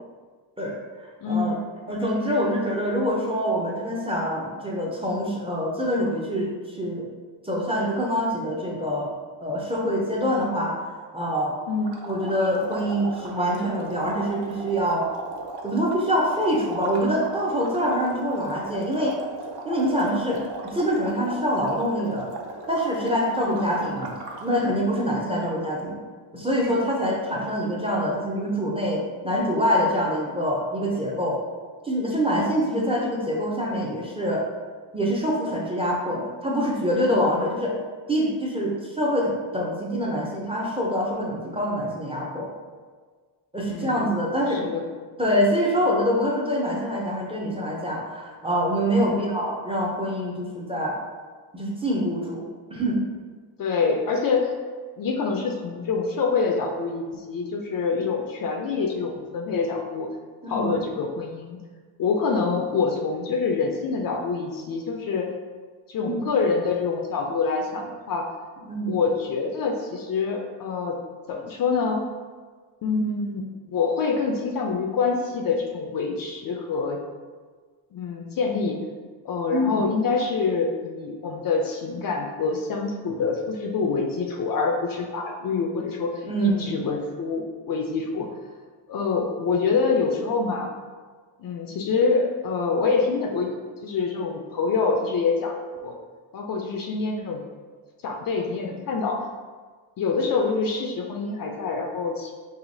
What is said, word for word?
对，呃嗯呃，总之我是觉得，如果说我们真的想这个从是呃资本主义去去走向一个更高级的这个呃社会阶段的话，呃，嗯我觉得婚姻是完全没有必要，而且是必须要，也不能说必须要废除吧，我觉得到时候自然而然就会瓦解，因为因为你想，就是资本主义它是需要劳动力的，但是谁来照顾家庭呢？那肯定不是男性来照顾家庭。所以说它才产生了一个这样的就是女主内男主外的这样的一个一个结构，就是是男性其实在这个结构下面也是也是受父权制压迫的，他不是绝对的王者，就是低就是社会等级低的男性，他受到社会等级高的男性的压迫，呃是这样子的。但是是的，对，所以说我觉得无论是对男性来讲还是对女性来讲，呃，我们没有必要让婚姻就是在就是禁锢住。对，而且也可能是从这种社会的角度，以及就是一种权利这种分配的角度讨论这嗯个婚姻。我可能我从就是人性的角度，以及就是这种个人的这种角度来想的话，嗯我觉得其实呃怎么说呢？嗯，我会更倾向于关系的这种维持和嗯建立，呃，然后应嗯该是以我们的情感和相处的舒适度为基础，而不是法律或者说以纸嗯文书为基础。呃，我觉得有时候嘛，嗯，其实呃，我也听很多就是这种朋友就是也讲过，包括就是身边这种长辈，你也能看到，有的时候就是事实婚姻还在，然后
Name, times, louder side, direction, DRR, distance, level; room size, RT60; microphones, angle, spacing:
voice 1, 1.2-1.6 11.7-12.0 23.5-23.7 43.7-44.1 44.5-44.9 49.1-49.4 53.6-54.5 55.0-60.1 60.5-61.6 62.0-65.3 65.9-68.3 68.9-71.0 71.3-72.1 72.8-77.0 77.9-78.8 79.2-88.3 88.9-90.7 91.4-93.5 93.8-95.6 95.8-96.0 96.3-97.4 98.0-99.3 100.0-102.3, left 4 dB, 50° left, 2 dB, 0.4 m, -26 dB
voice 2, 1.9-7.1 7.4-9.1 9.4-11.6 12.1-15.1 15.6-19.2 19.6-22.3 22.7-24.1 24.4-26.0 26.3-31.4 31.8-34.4 34.9-37.8 38.1-42.5 43.5-44.7 45.2-51.0 51.5-53.0 60.4-60.6 66.0-66.2 68.7-69.0 79.5-79.9 86.2-86.7, equal, 10° right, -3 dB, 0.5 m, -25 dB
sound 1, 11.8-24.6, right 2 dB, 55° right, 0.7 m, -38 dB
4.9 x 2.7 x 2.6 m, 1.5 s
cardioid pair, 130°, 48 cm